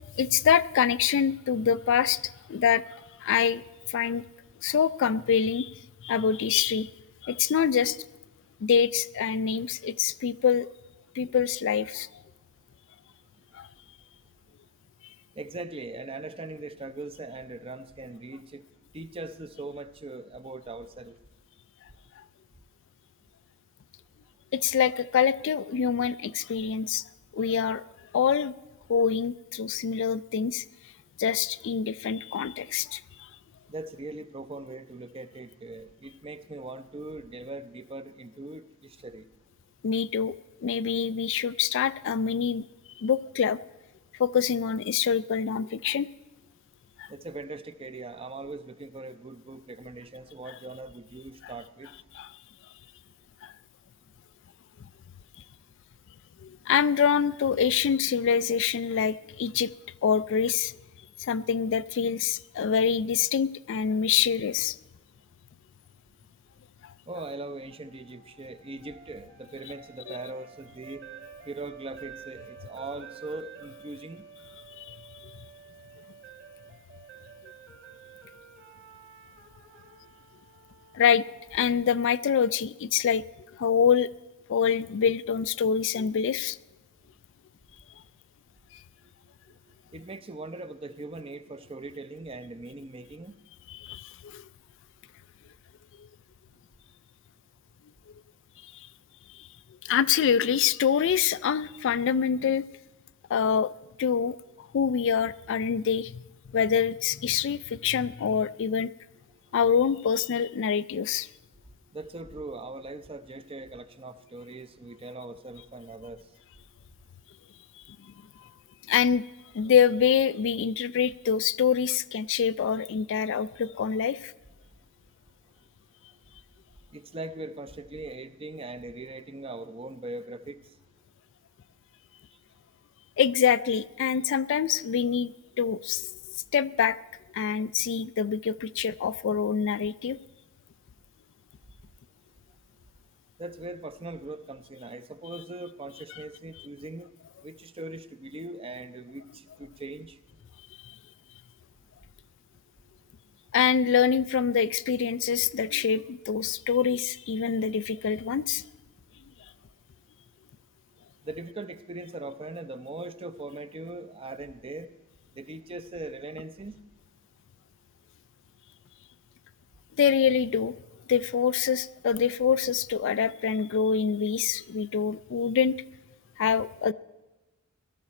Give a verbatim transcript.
It's that connection to the past that I find so compelling about history. It's not just dates and names, it's people people's lives. Exactly, and understanding the struggles and the drums can reach teach us so much uh, about ourselves. It's like a collective human experience. We are all going through similar things, just in different contexts. That's really profound way to look at it. Uh, it makes me want to delve deeper into history. Me too. Maybe we should start a mini book club focusing on historical nonfiction. That's a fantastic idea. I'm always looking for a good book recommendations. What genre would you start with? I'm drawn to ancient civilization like Egypt or Greece, something that feels very distinct and mysterious. Oh, I love ancient Egypt. Egypt, the pyramids, the pharaohs, the hieroglyphics. It's also including. Right, and the mythology, it's like a whole world built on stories and beliefs. It makes you wonder about the human need for storytelling and meaning making. Absolutely, stories are fundamental uh, to who we are, aren't they? Whether it's history, fiction, or even our own personal narratives. That's so true. Our lives are just a collection of stories we tell ourselves and others. And the way we interpret those stories can shape our entire outlook on life. It's like we're constantly editing and rewriting our own biographies. Exactly, and sometimes we need to step back and see the bigger picture of our own narrative. That's where personal growth comes in. I suppose uh, consciousness choosing which stories to believe and which to change. And learning from the experiences that shape those stories, even the difficult ones. The difficult experiences are often the most formative, aren't they? They teach us uh, resilience. They really do. They force us, uh, they force us to adapt and grow in ways we don't, wouldn't have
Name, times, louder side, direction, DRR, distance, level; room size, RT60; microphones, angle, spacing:
voice 1, 0.2-2.8 3.2-3.6 3.9-4.2 4.6-5.7 6.0-6.9 7.2-8.0 8.6-10.7 11.2-12.1 13.5-13.7 24.5-27.0 27.3-27.8 28.1-28.5 28.9-30.6 31.2-33.3 39.8-40.3 40.6-42.7 43.0-43.6 44.2-46.1 47.0-47.1 52.1-52.3 53.4-53.5 56.4-59.7 60.0-60.7 61.2-64.8 74.8-75.0 75.2-75.3 80.9-81.2 81.5-83.2 83.6-84.1 84.5-86.6 93.7-94.4 98.6-98.9 99.8-102.7 103.3-103.7 104.0-104.4 104.7-106.2 106.5-108.9 109.5-111.3 118.9-119.2 119.5-124.3 133.2-136.1 136.5-137.0 137.3-140.2 150.8-150.9 153.5-158.7 170.0-170.8 171.1-175.8 176.4-176.9, left 7 dB, 55° left, 16 dB, 0.3 m, -25 dB
voice 2, 15.4-18.6 18.9-21.1 33.7-39.3 47.1-51.9 67.1-71.0 71.5-74.2 89.9-93.3 111.9-116.2 126.9-130.6 143.4-147.1 147.4-150.2 161.2-164.9 165.4-166.7, right 2 dB, 25° right, 11 dB, 0.6 m, -40 dB
sound 1, 67.7-81.8, right 7 dB, 55° right, 1.7 m, -50 dB
18.0 x 13.5 x 4.2 m, 1.1 s
head